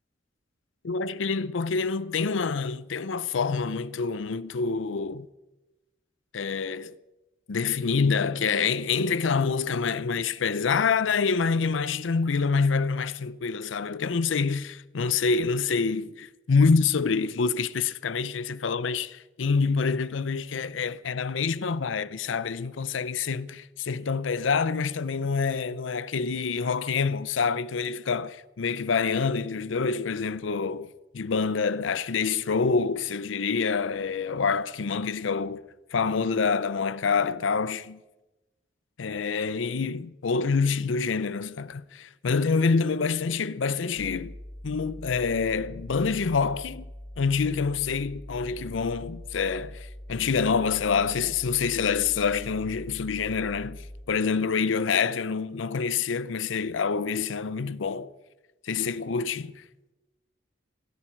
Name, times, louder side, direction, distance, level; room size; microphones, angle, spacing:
voice 1, 0.8-5.3 6.3-7.0 7.5-30.9 31.1-35.6 35.9-38.0 39.0-44.3 44.6-46.9 47.2-58.1 58.6-59.6, left 5 dB, 90° left, 0.6 m, -26 dB
sound 1, 43.9-54.0, equal, 45° left, 4.4 m, -43 dB
16.5 x 14.0 x 4.5 m
head